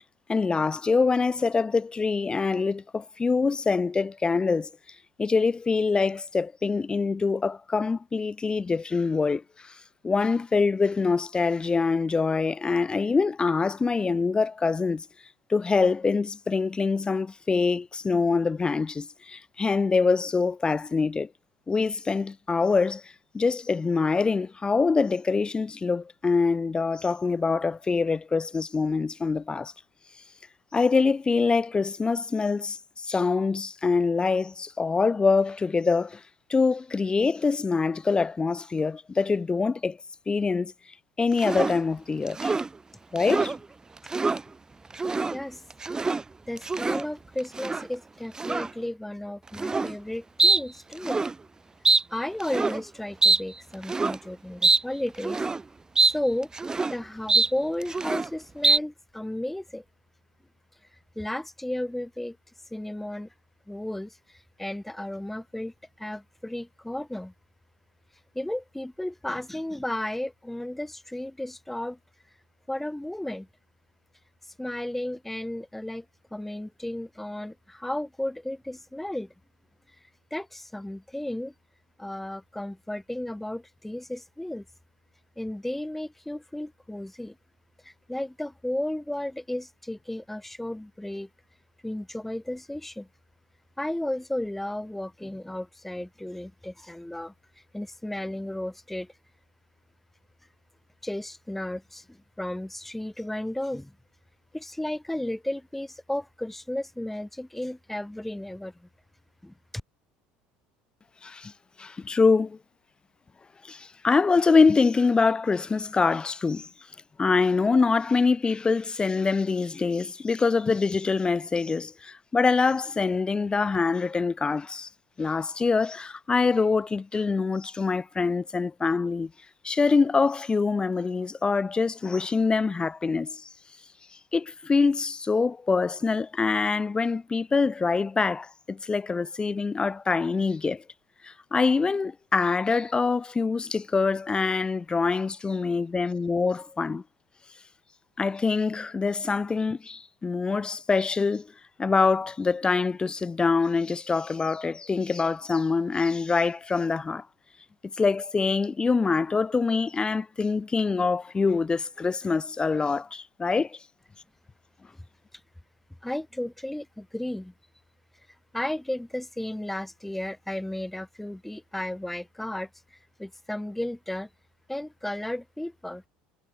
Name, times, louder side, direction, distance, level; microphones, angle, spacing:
voice 1, 0.3-4.7 5.2-9.7 10.0-15.0 15.5-21.3 21.7-29.7 30.7-36.2 36.5-40.0 40.3-40.7 41.2-42.5 43.1-43.5 111.2-111.5 111.8-112.6 113.6-116.7 117.2-124.9 125.2-129.3 129.6-133.5 134.3-140.8 141.2-147.0 148.2-151.5 151.8-157.2 158.0-163.8, left 4 dB, 20° left, 1.8 m, -25 dB
sound 1, 41.4-41.8 42.3-42.7 43.2-43.6 44.0-44.4 44.9-45.4 45.7-46.2 46.6-47.1 47.5-47.9 48.4-48.7 49.5-49.9 50.4-50.6 50.9-51.3 51.9-52.0 52.4-52.8 53.2-53.4 53.8-54.2 54.6-54.8 55.2-55.6 56.0-56.1 56.4-56.9 57.3-57.5 57.8-58.3 58.6-58.8, right 3 dB, 15° right, 0.4 m, -24 dB
voice 2, 45.3-45.7 46.5-51.2 51.8-55.5 56.0-56.5 56.9-59.8 60.7-62.4 62.6-63.3 63.7-67.3 68.1-72.0 72.3-72.4 72.7-73.5 74.4-76.0 76.3-79.3 79.9-81.5 82.0-84.6 85.4-87.3 87.8-91.3 91.8-93.1 93.8-99.2 101.0-103.9 104.5-108.8 109.4-109.5 165.3-165.4 166.0-167.5 168.1-174.3 174.7-176.0, left 1 dB, 5° left, 1.3 m, -34 dB
supercardioid pair, 85°, 4 cm